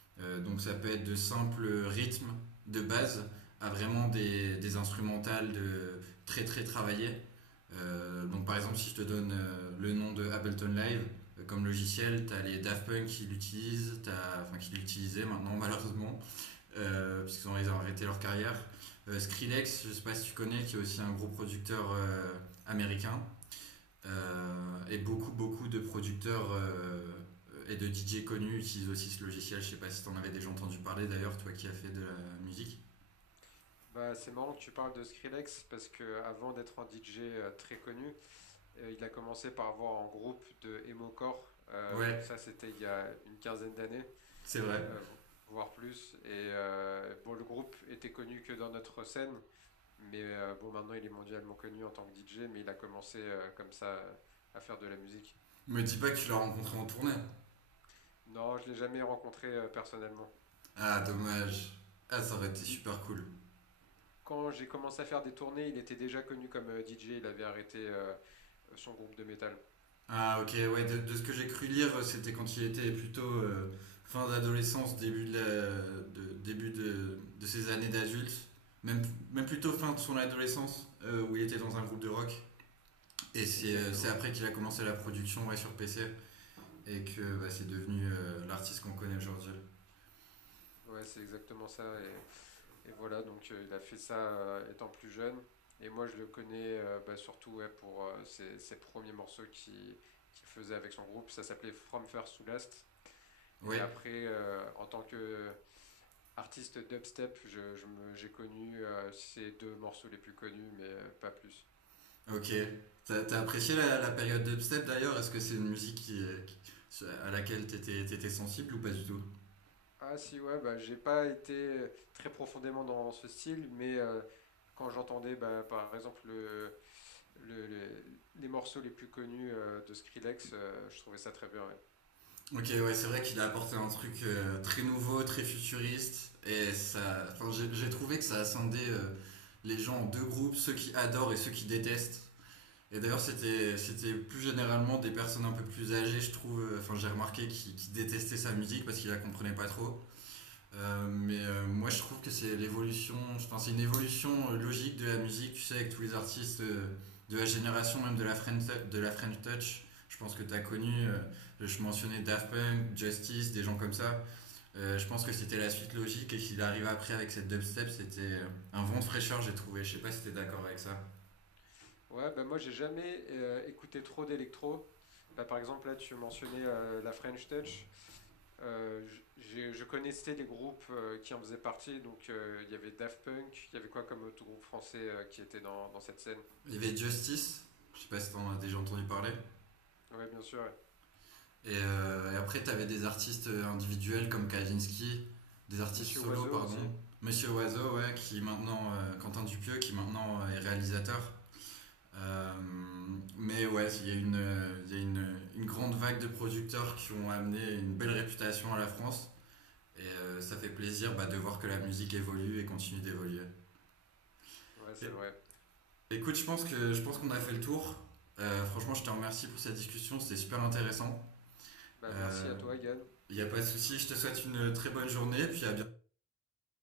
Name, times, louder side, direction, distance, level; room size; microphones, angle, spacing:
voice 1, 0.2-7.4 7.7-23.8 24.0-32.8 41.9-42.4 44.4-45.1 55.7-57.4 60.8-61.8 62.1-63.4 70.1-78.5 78.8-82.6 83.2-89.7 92.1-92.2 103.6-104.0 112.3-119.3 132.5-142.6 142.9-171.1 176.4-176.6 186.7-187.6 187.9-189.5 191.6-209.4 210.0-213.6 214.5-214.6 215.0-215.3 216.1-218.1 218.4-222.7 223.3-225.8, right 5 dB, 85° right, 0.4 m, -37 dB
voice 2, 33.9-44.5 44.8-45.2 45.5-49.7 50.0-54.2 54.5-55.3 57.9-60.3 62.6-62.8 64.2-69.6 83.5-84.1 90.8-95.4 95.8-100.2 100.4-106.1 106.4-111.6 120.0-124.4 124.8-131.8 171.7-174.8 175.1-178.3 178.6-186.4 190.1-190.7 195.9-196.9 214.8-215.3 222.0-223.1, left 6 dB, 90° left, 0.4 m, -43 dB
2.9 x 2.6 x 3.3 m
head